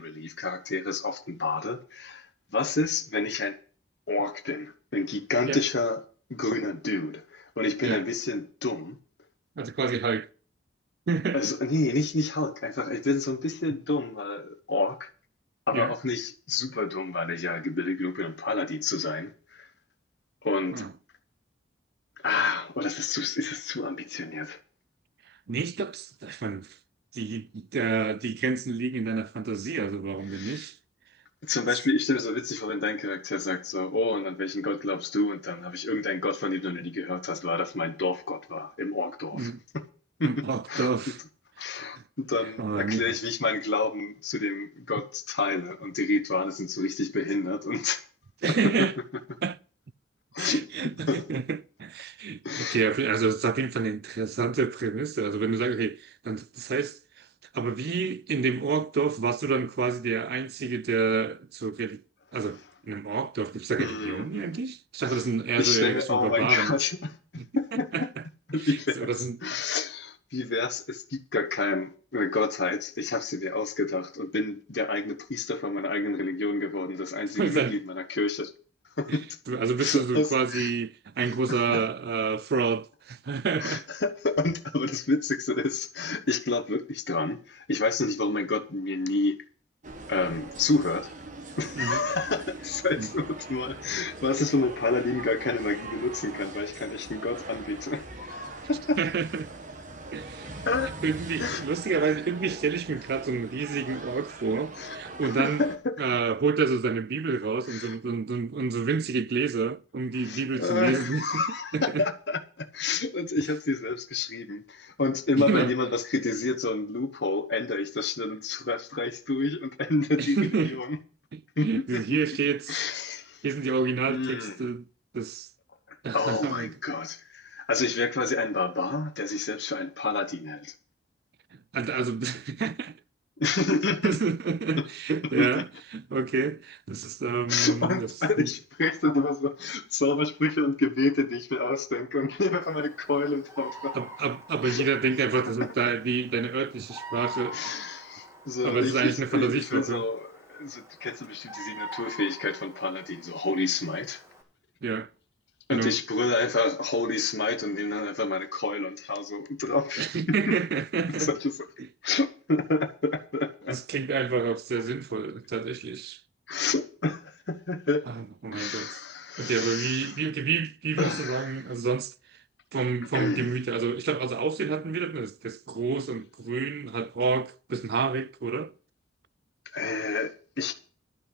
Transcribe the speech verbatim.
Relief-Charaktere ist oft ein Bade. Was ist, wenn ich ein Ork bin? Ein gigantischer ja. grüner Dude. Und ich bin ja. ein bisschen dumm. Also quasi Hulk. Also, nee, nicht, nicht Hulk. Einfach, ich bin so ein bisschen dumm, weil Ork. Aber ja. auch nicht super dumm, weil ich ja gebildet genug bin, um Paladin zu sein. Und. Ja. Ah, oh, das ist, zu, ist das zu ambitioniert. Nee, ich glaube, ich meine, die, der, die Grenzen liegen in deiner Fantasie, also warum denn nicht? Zum Beispiel, ich stelle mir so witzig vor, wenn dein Charakter sagt so, oh, und an welchen Gott glaubst du? Und dann habe ich irgendeinen Gott, von dem du noch nie gehört hast, weil das mein Dorfgott war, im Orkdorf. Im Orkdorf. Und dann oh, erkläre ich, wie ich meinen Glauben zu dem Gott teile. Und die Rituale sind so richtig behindert. Und okay, also das ist auf jeden Fall eine interessante Prämisse. Also wenn du sagst, okay, dann das heißt, aber wie in dem Orkdorf warst du dann quasi der Einzige, der zur Religion, also in einem Orkdorf, gibt es da Religion eigentlich? Ich dachte, das sind eher so ein bisschen Barbaren. Wie wär's, es gibt gar keine Gottheit. Ich habe sie mir ausgedacht und bin der eigene Priester von meiner eigenen Religion geworden, das einzige Mitglied meiner Kirche. Du, also bist du so das quasi ein großer äh, Fraud. Und, aber das Witzigste ist, ich glaube wirklich dran. Ich weiß noch nicht, warum mein Gott mir nie ähm, zuhört. Das heißt nur, was ist, wenn mein Paladin gar keine Magie benutzen kann, weil ich keinen echten Gott anbiete. Irgendwie, lustigerweise, irgendwie stelle ich mir gerade so einen riesigen Ork vor und dann äh, holt er so seine Bibel raus und so, und, und, und so winzige Gläser, um die Bibel zu lesen. Und ich habe sie selbst geschrieben. Und immer ja. wenn jemand was kritisiert, so ein Loophole, ändere ich das schnell und streich's durch und ändere die Regierung. Hier steht's, hier sind die Originaltexte des... Oh mein Gott. Also ich wäre quasi ein Barbar, der sich selbst für einen Paladin hält. Also, ja, okay. Das ist, ähm... Das ich spreche dann immer so Zaubersprüche und Gebete, die ich mir ausdenke und nehme einfach meine Keule drauf. Aber, aber, aber jeder denkt einfach, das ist da wie deine örtliche Sprache. So, aber es ist eigentlich eine Fantasiesprache. So, so, kennst du bestimmt die Signaturfähigkeit von Paladin, so Holy Smite? Ja. Und genau. Ich brülle einfach Holy Smite und nehme dann einfach meine Keule und hau so drauf. Das klingt einfach auch sehr sinnvoll, tatsächlich. Oh mein Gott. Okay, aber wie, wie, wie, wie würdest du sagen, also sonst vom, vom Gemüt, also ich glaube, also Aussehen hatten wir, das, das ist groß und grün, halt Ork, bisschen haarig, oder? Äh, ich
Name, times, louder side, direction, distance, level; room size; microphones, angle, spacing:
voice 1, 0.0-3.6 4.1-6.0 6.3-9.0 11.3-15.1 15.7-19.7 20.4-20.9 22.2-24.6 30.3-30.6 31.4-39.8 40.2-40.9 41.6-48.0 48.5-48.9 50.3-50.6 51.1-51.2 52.4-52.8 63.8-64.6 65.1-65.2 65.6-68.1 68.5-69.1 69.4-78.5 79.0-79.3 79.8-80.7 81.2-81.8 83.6-89.4 90.1-91.1 91.6-99.0 100.6-100.9 101.4-101.6 103.9-104.0 104.8-105.0 105.2-106.0 107.7-107.9 110.2-121.0 121.6-122.2 122.7-123.4 124.1-124.6 125.9-130.7 133.4-134.2 134.8-134.9 135.4-135.6 137.5-144.0 144.6-144.9 147.5-154.2 155.7-160.6 161.2-161.5 162.0-163.8 166.5-168.1 168.5-170.1 171.0-171.5 173.1-173.5 179.7-180.7, left 3 dB, 75° left, 1.1 m, -29 dB
voice 2, 9.6-10.3 11.1-11.5 15.7-15.9 20.7-20.9 25.5-26.7 27.1-30.7 39.3-39.6 40.2-41.2 42.0-42.1 42.6-43.1 48.4-48.9 49.4-49.6 50.4-57.2 57.5-62.0 62.3-66.7 67.4-67.5 67.9-68.0 68.6-69.4 77.4-77.7 79.1-79.2 79.5-83.8 91.8-92.0 93.0-93.1 99.0-99.5 100.1-100.5 101.0-105.6 106.0-111.4 111.7-112.0 115.4-115.7 120.2-120.8 121.3-122.8 123.4-124.8 125.1-125.5 126.0-126.7 131.7-132.9 134.0-138.1 138.4-138.5 143.9-147.6 148.6-150.0 154.8-155.1 155.7-156.0 160.0-161.3 163.7-166.2 168.1-169.0 169.4-172.1 172.7-178.7, right 5 dB, 60° right, 0.5 m, -29 dB
sound 1, 89.8-105.8, right 2 dB, 45° right, 1.4 m, -42 dB
Bird vocalization bird call bird song, 142.6-154.4, right 1 dB, 15° right, 2.6 m, -44 dB
12.0 x 6.0 x 8.4 m
head